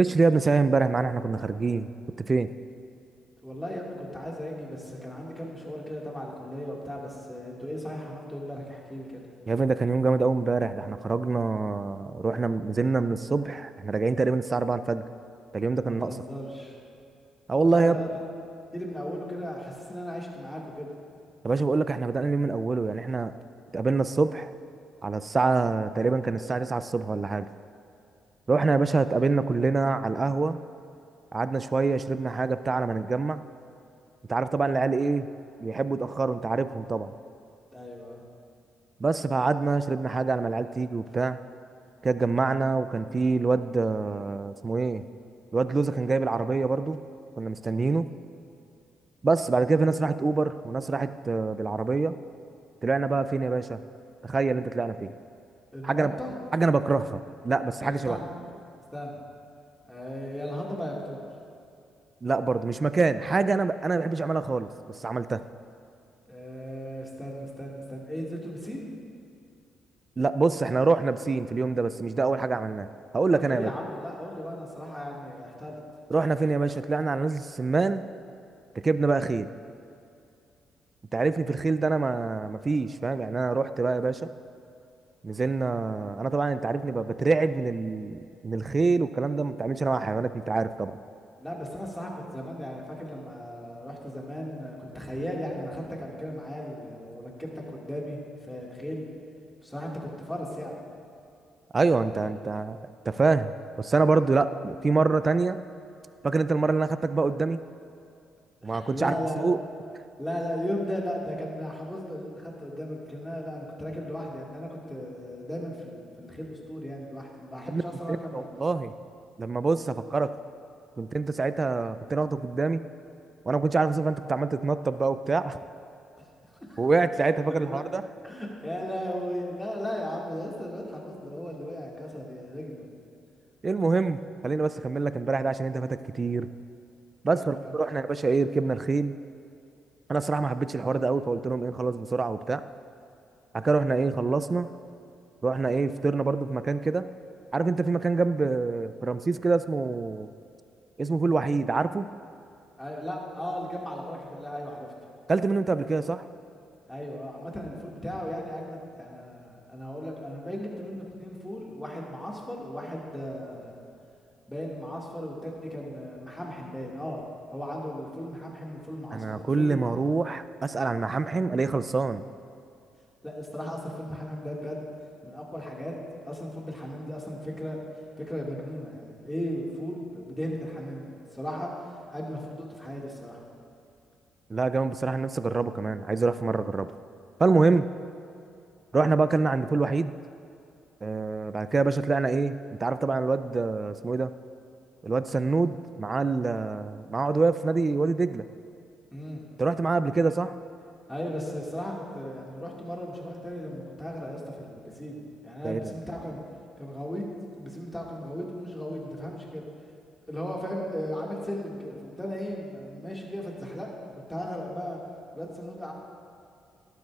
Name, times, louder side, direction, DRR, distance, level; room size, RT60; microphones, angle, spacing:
voice 1, 0.0-1.9 2.2-2.5 9.5-15.1 15.5-16.1 17.5-18.0 21.4-23.3 23.7-24.5 25.0-27.5 28.5-30.6 31.3-33.4 34.3-35.3 35.6-37.1 39.0-41.4 42.0-45.0 45.5-47.0 47.4-48.1 49.2-52.1 52.8-53.8 54.2-55.1 55.8-56.1 56.5-58.2 62.2-64.7 65.0-65.4 70.2-72.9 73.1-73.7 76.1-78.0 78.8-79.5 81.1-84.3 85.2-90.9 101.7-102.8 103.1-103.5 103.8-105.6 106.2-107.6 108.6-109.6 117.7-117.8 118.1-118.9 119.4-120.3 121.0-122.8 123.5-125.6 126.8-128.0 133.6-134.2 134.4-136.5 137.2-139.1 140.1-142.6 143.5-144.7 145.4-147.1 147.5-150.3 151.0-152.1 155.3-156.2 169.1-172.2 184.5-186.9 187.4-187.8 188.9-190.1 191.0-192.5 192.8-194.3 195.0-198.4 199.6-200.5 205.6-205.8, right 4 dB, 30° right, 12 dB, 0.3 m, -25 dB
voice 2, 3.4-9.2 15.9-16.8 17.7-18.1 18.7-21.0 37.7-38.2 55.7-56.4 57.8-58.3 58.9-59.2 59.9-61.2 66.3-68.9 73.3-75.8 91.4-99.1 99.6-100.7 102.0-102.1 108.6-109.5 110.2-118.5 119.9-120.0 126.7-126.8 127.5-127.9 128.2-132.9 137.3-137.7 152.8-154.9 156.9-163.8 164.5-167.2 167.5-170.0 173.2-174.8 175.2-176.0 176.2-177.8 178.2-181.1 181.3-181.7 182.1-183.4 199.1-199.4 201.1-206.4 206.8-207.2 207.6-209.7 210.3-213.9 214.3-215.0 215.3-215.9, equal, 5° left, -2 dB, 1.9 m, -36 dB
12.0 x 11.5 x 2.4 m, 2.5 s
cardioid pair, 90°, 0 cm